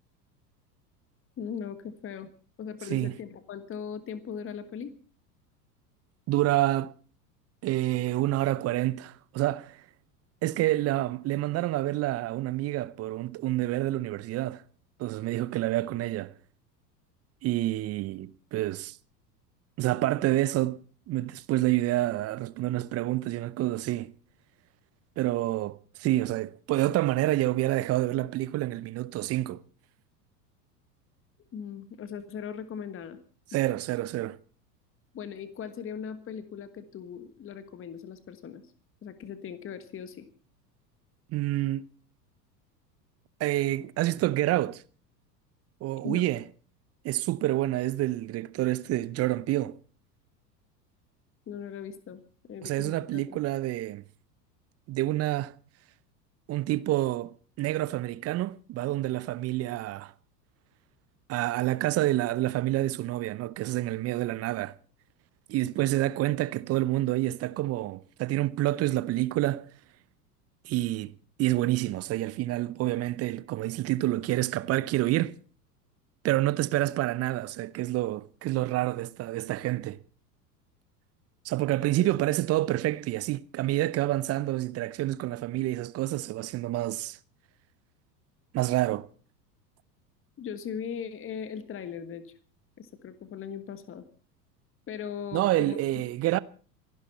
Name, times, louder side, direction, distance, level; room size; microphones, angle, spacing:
voice 1, 1.4-2.3 2.6-4.9 31.5-33.2 35.1-38.6 39.0-40.3 46.0-46.2 51.5-53.4 82.0-82.1 90.4-92.3 92.8-94.0 94.9-96.0, left 7 dB, 25° left, 1.5 m, -39 dB
voice 2, 6.3-6.9 7.6-9.8 10.4-14.6 15.0-16.3 17.4-19.0 19.8-20.8 21.1-24.1 25.2-29.6 33.5-34.4 41.3-41.8 43.4-44.8 45.8-46.4 47.0-49.8 52.6-54.0 54.9-55.5 56.5-60.1 61.3-64.7 65.5-69.7 70.6-71.1 71.4-75.3 76.2-80.0 81.4-87.2 88.5-89.1 95.3-96.4, right 16 dB, 30° right, 0.7 m, -28 dB
27.0 x 11.5 x 4.2 m
figure-of-eight pair, 80°, 50 cm